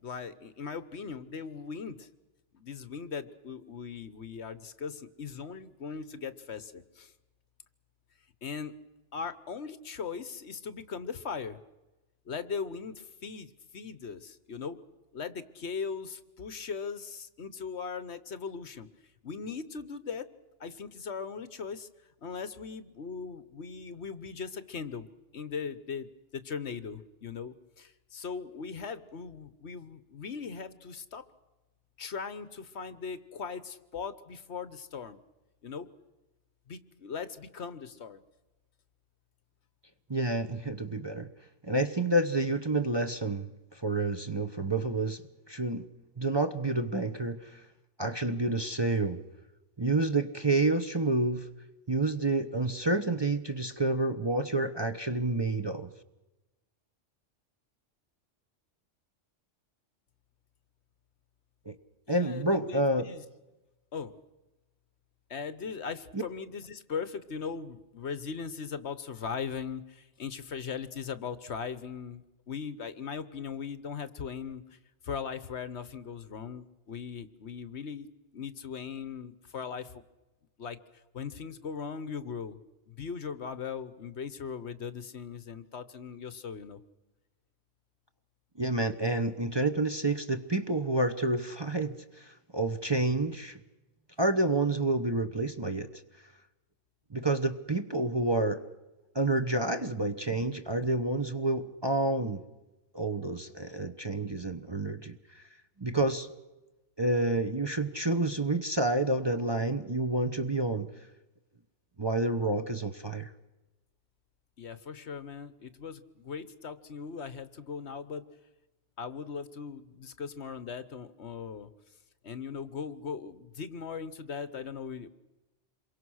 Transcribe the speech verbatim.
like in my opinion, the wind, this wind that we, we, we are discussing is only going to get faster. And our only choice is to become the fire. Let the wind feed, feed us, you know? Let the chaos push us into our next evolution. We need to do that. I think it's our only choice, unless we we will be just a candle in the, the, the tornado, you know? So we have we really have to stop trying to find the quiet spot before the storm, you know? Be, let's become the storm. Yeah, to be better. And I think that's the ultimate lesson for us, you know, for both of us to do not build a banker, actually build a sail. Use the chaos to move, use the uncertainty to discover what you're actually made of. And Yeah, the bro, gift uh, is, oh, Uh, this, I, for me, this is perfect. You know, resilience is about surviving. Anti-fragility is about thriving. We, I- in my opinion, we don't have to aim for a life where nothing goes wrong. We we really need to aim for a life like when things go wrong, you grow. Build your barbell, embrace your redundancies, and toughen your soul. You know. yeah, man. And in twenty twenty-six, the people who are terrified of change are the ones who will be replaced by it. Because the people who are energized by change are the ones who will own all those uh, changes and energy. Because uh, you should choose which side of that line you want to be on while the rock is on fire. Yeah, for sure, man. It was great to talk to you. I have to go now, but I would love to discuss more on that, or, or and you know, go go dig more into that. I don't know,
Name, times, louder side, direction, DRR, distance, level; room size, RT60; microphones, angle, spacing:
voice 1, 0.0-2.1 2.5-7.1 8.4-8.7 9.1-11.6 12.3-14.8 15.1-18.9 19.2-20.3 20.6-21.9 22.2-25.1 25.3-31.2 32.0-35.2 35.6-35.9 36.7-38.2 62.1-63.2 63.9-64.1 65.3-74.8 75.0-78.1 78.3-80.0 80.6-80.8 81.1-82.6 82.9-86.8 114.6-118.3 119.0-121.7 122.2-125.1, left 6 dB, 65° left, 15 dB, 1.3 m, -39 dB
voice 2, 40.1-41.3 41.6-45.2 45.5-45.8 46.2-47.6 48.0-49.2 49.8-51.5 51.9-55.9 61.7-61.8 62.1-63.1 66.1-66.2 88.6-93.6 94.2-95.9 97.1-98.6 99.1-102.4 102.9-105.2 105.8-106.3 107.0-110.9 112.0-113.3, right 2 dB, 25° right, 6 dB, 0.9 m, -29 dB
27.5 x 23.0 x 6.4 m, 1.1 s
omnidirectional pair, 1.3 m